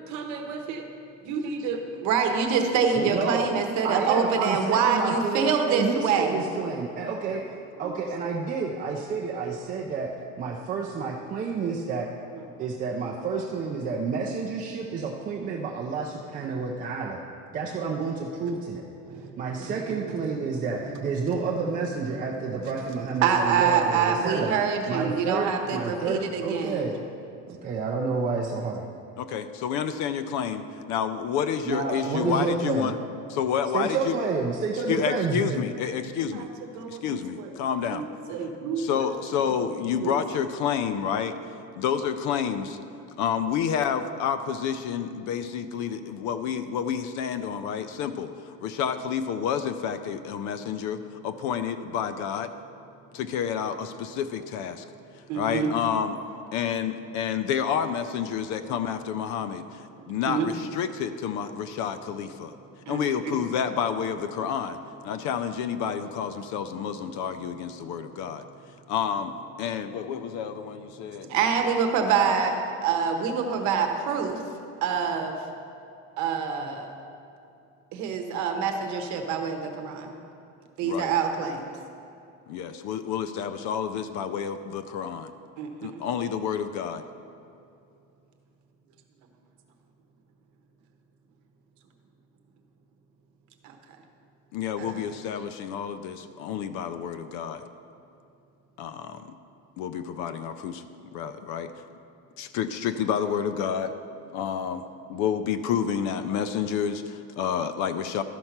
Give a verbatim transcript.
comment with it, you need to... Right, you just stated your no, claim instead of opening why you feel this way. Okay, okay, and I did. I stated, I said that my first, my claim is that, is that my first claim is that messengership is appointment by Allah subhanahu wa ta'ala. That's what I'm going to prove today. My second claim is that there's no other messenger after the Prophet Muhammad. I, I, I, we heard you. My you don't have to repeat it again. Okay. okay, I don't know why it's so hard. Okay, so we understand your claim. Now, what is your now, issue? Why did you want? So what? Why did you? Excuse, excuse me. Excuse me. Excuse me. Calm down. So, so you brought your claim, right? Those are claims. Um, we have our position, basically, what we what we stand on, right? Simple. Rashad Khalifa was, in fact, a, a messenger appointed by God to carry out a specific task, right? Mm-hmm. um, and and there are messengers that come after Muhammad, not mm-hmm. restricted to Rashad Khalifa. And we'll prove that by way of the Quran. And I challenge anybody who calls themselves a Muslim to argue against the word of God. Um, and what, what was that other one you said? And we will provide, uh, we will provide proof of uh, his uh, messengership by way of the Quran. These right. are our claims. Yes, we'll, we'll establish all of this by way of the Quran. Mm-hmm. Only the word of God. Okay. Yeah, we'll be establishing all of this only by the word of God. Um, we'll be providing our proofs, right? Strict, strictly by the word of God. Um, we'll be proving that messengers uh, like Rashad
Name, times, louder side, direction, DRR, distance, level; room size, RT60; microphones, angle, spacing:
voice 1, 0.1-0.8 1.3-6.4 7.8-7.9 19.0-19.3 19.6-19.8 21.4-21.5 22.6-22.7 23.2-26.9 36.4-36.5 36.7-37.5 37.9-38.0 38.3-39.1 39.9-40.1 55.3-55.7 60.0-60.5 62.9-63.4 71.3-72.6 72.8-74.4 74.8-75.4 76.2-76.9 77.9-80.1 80.8-81.7 85.6-86.0 93.6-93.7 94.8-94.9, right 6 dB, 50° right, 4 dB, 1.1 m, -26 dB
voice 2, 2.9-3.5 3.8-7.4 7.8-10.1 10.4-12.1 12.6-17.2 17.5-18.8 19.4-24.6 24.9-27.0 27.5-28.8 31.7-32.9 33.7-35.6, right 4 dB, 25° right, -2 dB, 0.5 m, -29 dB
voice 3, 29.2-33.0 33.3-34.2 34.9-36.5 36.9-38.1 38.4-38.5 38.8-41.4 41.8-42.8 43.2-52.5 53.1-54.8 55.3-56.2 56.5-62.5 62.9-64.8 65.0-68.4 68.9-69.3 69.6-71.7 80.8-81.1 82.5-85.3 85.8-87.0 94.5-97.6 98.8-99.3 99.8-100.9 101.1-101.7 102.4-103.9 104.3-108.2, left 8 dB, 55° left, 11 dB, 0.5 m, -29 dB
12.5 x 5.4 x 5.8 m, 2.6 s
cardioid pair, 170°, 37 cm